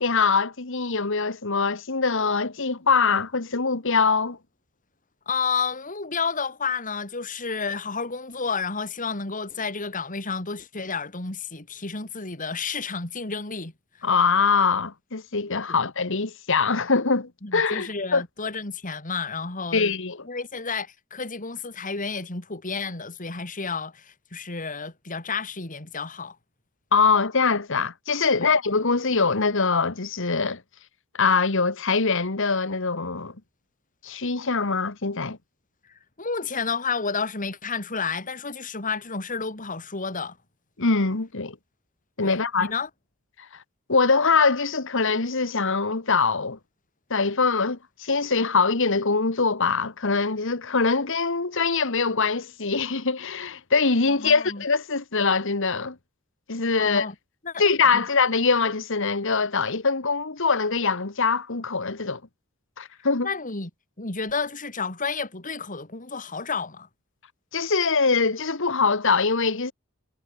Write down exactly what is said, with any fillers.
你好，最近有没有什么新的计划或者是目标？嗯，目标的话呢，就是好好工作，然后希望能够在这个岗位上多学点儿东西，提升自己的市场竞争力。啊，这是一个好的理想。嗯就是多挣钱嘛。然后，对，因为现在科技公司裁员也挺普遍的，所以还是要就是比较扎实一点比较好。哦，这样子啊，就是那你们公司有那个就是啊、有裁员的那种趋向吗？现在？目前的话，我倒是没看出来，但说句实话，这种事儿都不好说的。嗯，对，没办法。对，你呢？我的话就是可能就是想找找一份薪水好一点的工作吧，可能就是可能跟专业没有关系，都已经接受这个事实了，真的就是哦，那最大最大的愿望就是能够找一份工作能够养家糊口的这种。那你你觉得就是找专业不对口的工作好找吗？就是就是不好找，因为就是。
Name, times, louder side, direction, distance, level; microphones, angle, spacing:
voice 1, 0.0-4.4 14.0-18.2 19.7-20.3 26.9-30.6 31.1-33.3 34.0-35.4 40.8-41.6 42.2-42.7 43.9-46.6 47.1-56.0 56.5-57.1 57.6-62.2 62.8-63.3 67.5-69.7, left 4 dB, 65° left, 1.7 m, -23 dB
voice 2, 5.3-13.7 15.7-15.8 17.4-19.9 20.3-26.4 28.4-28.5 36.2-40.4 42.2-42.9 54.2-54.6 56.8-57.1 57.4-57.6 57.9-58.0 63.2-63.7 64.0-66.9, left 5 dB, 40° left, 3.0 m, -31 dB
head